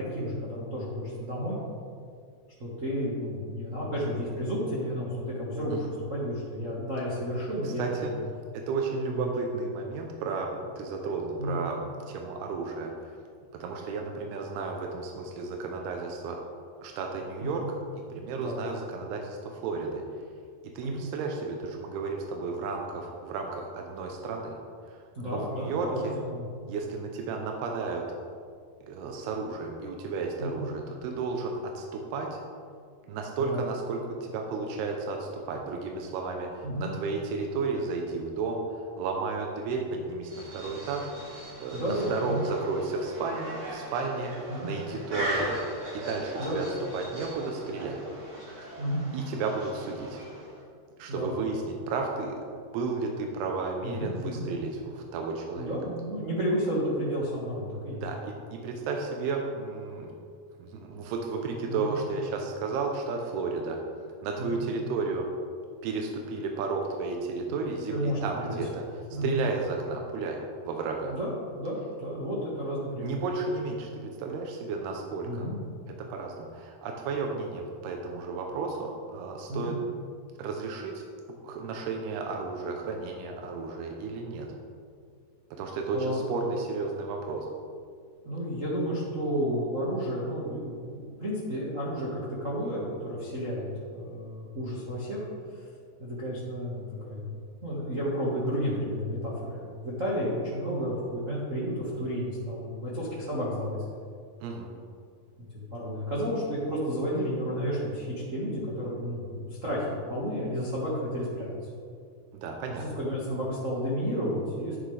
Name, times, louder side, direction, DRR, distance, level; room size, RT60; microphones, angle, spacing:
voice 1, 0.0-1.6 2.6-8.1 9.0-9.3 11.4-11.6 17.4-17.6 18.4-18.6 20.8-21.0 25.1-26.5 30.4-30.6 33.4-33.6 36.6-36.9 41.7-42.4 44.5-44.7 46.4-46.6 48.8-49.0 51.1-51.3 53.8-54.4 55.6-58.0 61.7-61.9 64.4-64.6 67.9-68.6 69.1-69.4 71.1-71.3 71.6-73.1 75.2-75.6 79.5-79.7 85.9-86.2 88.2-95.3 96.0-103.8 105.7-111.5 112.7-114.8, equal, 65° right, -8 dB, 0.7 m, -32 dB
voice 2, 7.6-8.1 8.7-13.2 13.5-16.4 16.8-17.6 18.1-20.0 20.8-24.5 24.9-26.1 26.7-28.0 28.9-32.4 33.1-34.0 34.3-44.3 44.6-45.6 45.9-46.7 46.9-48.0 49.1-50.2 51.0-52.4 52.7-55.8 58.0-60.1 60.6-63.8 64.2-65.3 65.8-71.2 73.0-75.5 76.1-79.7 80.4-81.0 81.4-84.5 85.5-87.5 104.4-104.7 112.3-112.9, right 4 dB, 85° right, 2 dB, 2.8 m, -33 dB
sound 1, 40.2-50.6, right 1 dB, 35° right, 2.1 m, -39 dB
10.0 x 10.0 x 3.4 m, 2.2 s
omnidirectional pair, 4.5 m